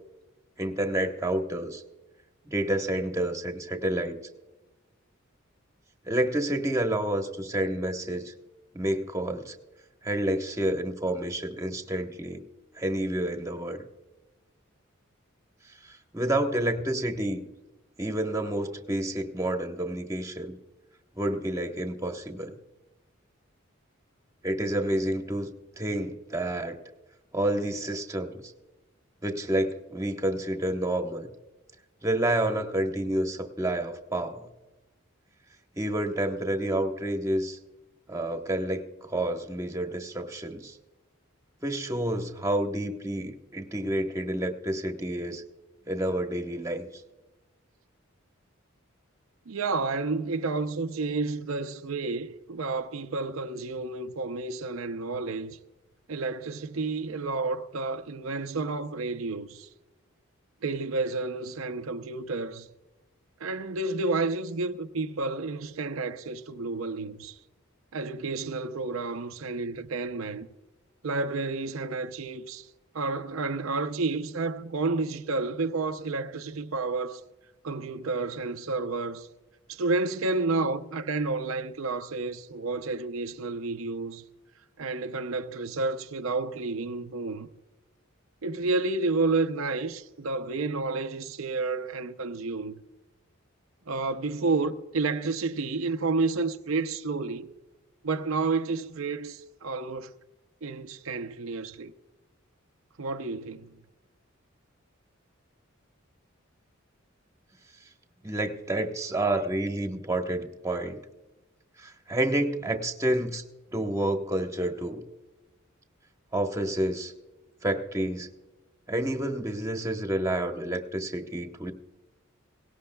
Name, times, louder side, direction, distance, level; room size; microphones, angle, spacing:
voice 1, 0.6-1.8 2.5-4.2 6.0-8.3 8.7-9.5 10.0-12.4 12.8-13.8 15.8-17.4 18.0-20.6 21.2-22.5 24.4-25.5 25.8-26.8 27.3-28.4 29.2-31.3 32.0-34.5 35.8-37.6 38.1-40.8 41.6-45.4 45.9-46.9 108.2-111.0 111.8-113.4 113.7-115.0 116.3-117.1 117.6-118.3 118.9-121.7, right 1 dB, 15° right, 1.1 m, -29 dB
voice 2, 49.5-55.6 56.1-59.7 60.6-62.7 63.4-67.4 67.9-70.5 71.0-72.7 72.9-77.2 77.6-79.3 79.7-84.2 84.8-87.5 88.4-92.8 93.9-97.5 98.0-100.1 100.6-101.9 103.0-103.7, right 3 dB, 80° right, 0.6 m, -30 dB
18.0 x 17.5 x 2.3 m
head